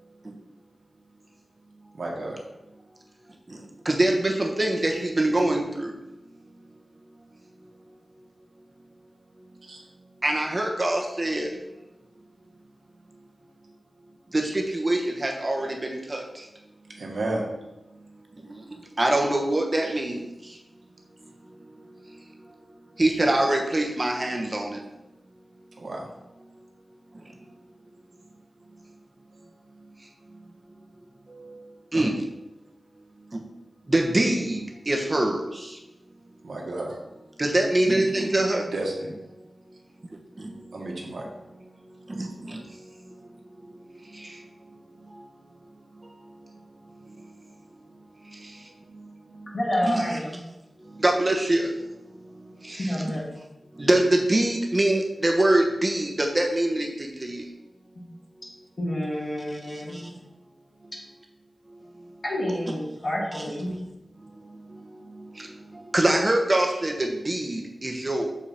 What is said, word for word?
My God. Because there's been some things that she's been going through. And I heard God say the situation has already been touched. Amen. I don't know what that means. He said, I already placed my hands on it. Wow. Mm. The deed is hers. My God. Does that mean anything to her? Destiny. I'll meet you, Mike. Hello. God bless you. No, does the deed mean, the word deed, does that mean anything to you? Mm, I mean, partially. Because I heard God say the deed is yours.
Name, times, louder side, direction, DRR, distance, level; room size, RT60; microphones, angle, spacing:
voice 1, 1.9-2.4 9.6-9.8 17.0-17.4 19.8-19.9 25.8-26.1 31.9-32.1 36.4-37.0 38.6-39.1 40.7-41.3 42.2-42.3, right 2 dB, 75° right, -1 dB, 1.5 m, -32 dB
voice 2, 3.8-5.9 10.2-11.5 14.3-16.4 18.4-18.6 19.0-20.2 23.0-24.8 31.3-31.5 31.9-32.1 33.3-33.4 33.9-35.8 37.4-38.6 42.1-42.6 44.1-44.4 49.9-50.0 51.0-51.7 52.6-53.0 53.8-57.4 59.7-60.0 63.3-63.4 65.4-65.5 65.9-68.3, right 1 dB, 30° right, 1 dB, 1.0 m, -24 dB
voice 3, 49.5-50.4 52.8-53.3 57.9-58.1 58.8-60.0 62.2-63.7, left 1 dB, 45° left, -5 dB, 2.4 m, -28 dB
6.5 x 5.3 x 4.3 m, 0.97 s
wide cardioid pair, 90°, 0 cm